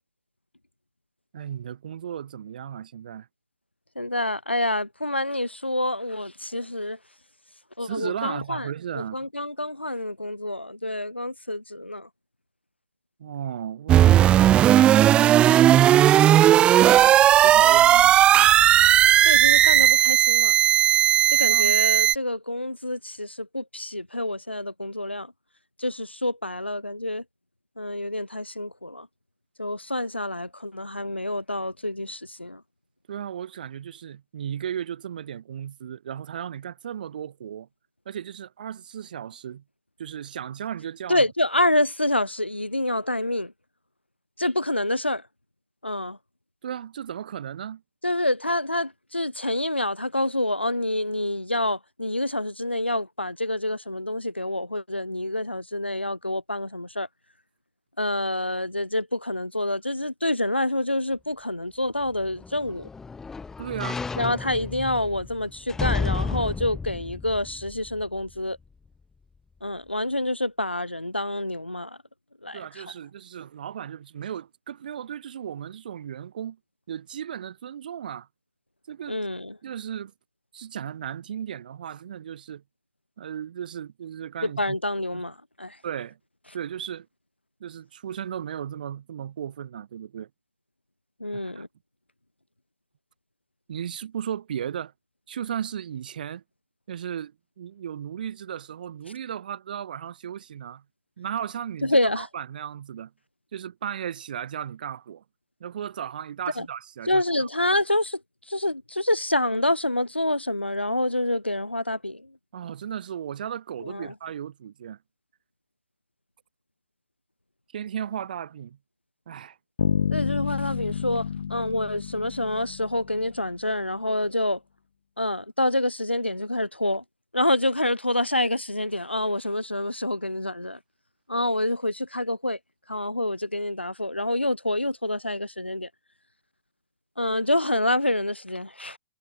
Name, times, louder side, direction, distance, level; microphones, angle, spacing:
voice 1, 1.3-3.3 7.8-9.2 13.2-14.5 14.8-17.0 17.4-18.2 21.4-21.8 33.1-37.7 38.1-39.6 40.0-41.3 46.6-47.8 63.6-64.0 72.5-76.6 76.9-78.3 78.9-79.2 79.6-80.1 80.5-82.6 83.2-84.8 85.1-85.2 85.8-86.2 86.5-87.1 87.6-90.3 91.3-91.7 93.7-94.9 95.3-96.4 96.9-100.8 101.2-103.1 103.5-105.2 105.6-107.5 112.5-115.0 117.7-118.8 119.3-119.6, right 9 dB, 50° right, 3.5 m, -35 dB
voice 2, 4.0-7.0 7.8-8.7 8.9-12.1 19.2-20.5 21.3-25.3 25.8-27.2 27.8-29.1 29.6-32.6 41.1-43.5 44.4-45.2 45.8-46.2 48.0-57.1 58.0-62.9 64.2-68.6 69.6-72.0 72.4-72.8 79.1-79.6 84.4-85.8 91.2-91.7 101.8-102.3 106.6-106.7 107.1-108.2 108.5-112.3 113.8-114.1 120.1-124.6 125.2-127.0 127.3-130.8 131.3-132.6 132.9-135.9 137.2-139.0, left 1 dB, 85° left, 2.3 m, -27 dB
sound 1, 13.9-22.2, right 12 dB, 20° right, 0.9 m, -16 dB
sound 2, 62.1-68.4 68.9-69.0, left 4 dB, 5° left, 0.6 m, -32 dB
Bass guitar, 119.8-123.6, left 7 dB, 55° left, 4.9 m, -29 dB
figure-of-eight pair, 120°, 6 cm